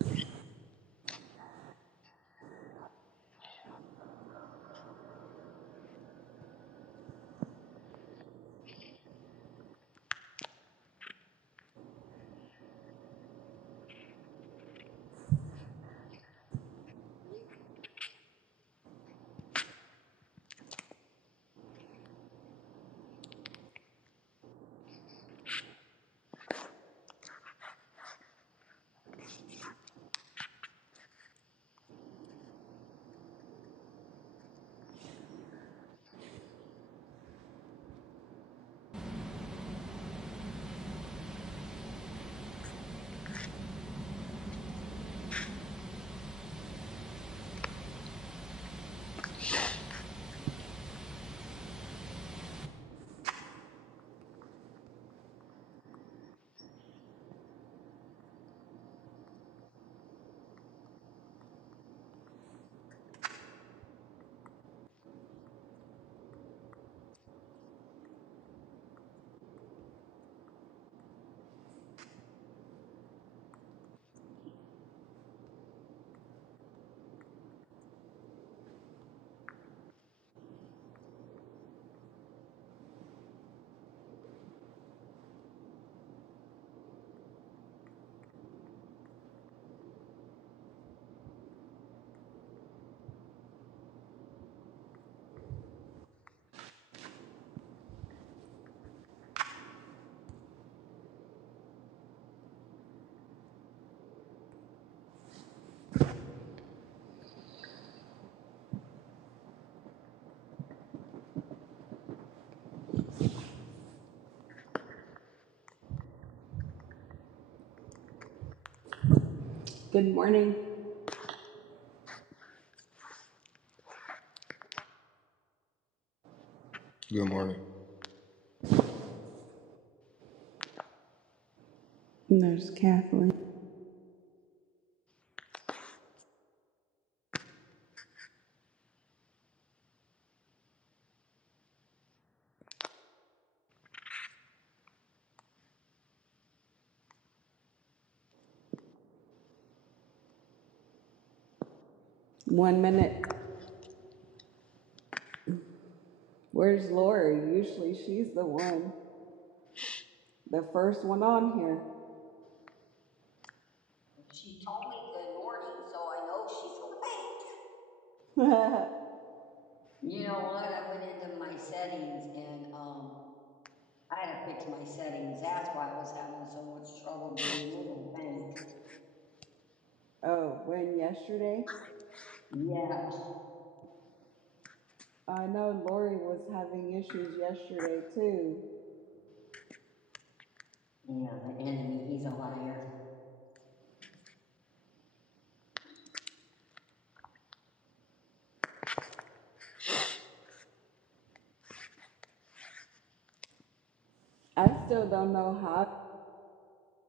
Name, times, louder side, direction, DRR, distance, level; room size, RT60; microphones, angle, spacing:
voice 1, 0.0-0.4 1.4-1.7 2.4-2.9 3.7-9.5 11.8-16.2 16.5-17.8 18.9-19.3 21.6-23.7 24.4-25.5 29.1-29.7 30.0-30.1 31.9-34.3 34.8-43.1 43.5-43.7 44.6-45.3 46.6-47.4 48.9-49.2 50.5-50.8 51.6-55.1 55.5-56.3 56.6-59.5 59.8-61.6 61.9-63.6 64.2-69.1 69.4-70.3 70.6-70.7 71.1-72.1 72.5-73.2 73.6-73.8 74.2-76.2 76.6-77.5 78.3-79.2 79.6-79.9 80.4-81.8 82.2-83.6 83.9-87.7 88.0-93.3 93.7-96.0 96.5-103.4 103.7-114.7 115.8-118.5 118.9-120.6 121.7-122.2 126.3-126.4 126.6-126.9 128.6-129.2 130.2-130.6 132.3-133.3 152.5-153.1 155.5-155.6 156.5-158.9 160.5-161.8 168.4-168.9 180.2-181.6 185.3-188.6 204.6-205.9, right 13 dB, 60° right, 12 dB, 0.5 m, -36 dB
voice 2, 3.4-3.8 4.7-5.3 8.7-8.9 10.4-10.5 11.0-11.1 13.9-14.1 18.0-18.1 19.5-19.7 20.7-20.8 25.1-25.7 26.4-26.7 27.2-28.2 29.2-29.7 30.4-30.5 31.0-31.3 42.6-42.7 43.3-43.5 45.3-45.5 49.2-50.0 114.5-114.8 121.1-121.3 122.1-122.6 123.0-123.3 127.0-127.6 130.8-130.9 135.7-136.0 137.3-137.4 138.2-138.3 142.8-142.9 144.1-144.3 155.3-155.4 158.6-158.7 159.8-160.0 177.4-177.6 178.9-179.0 181.7-182.4 184.6-184.7 187.8-187.9 189.5-189.6 198.8-199.1 199.6-200.6 201.7-202.1 202.6-202.8, left 2 dB, 10° left, 13 dB, 0.5 m, -41 dB
sound 1, 38.9-52.7, right 1 dB, 5° right, 1.2 m, -43 dB
voice 3, 164.2-167.5 170.0-173.1 174.1-178.4 182.5-183.3 191.0-192.9 195.8-196.0, left 3 dB, 40° left, -1 dB, 3.4 m, -39 dB
21.5 x 17.5 x 3.8 m, 2.5 s
cardioid pair, 135°, 11 cm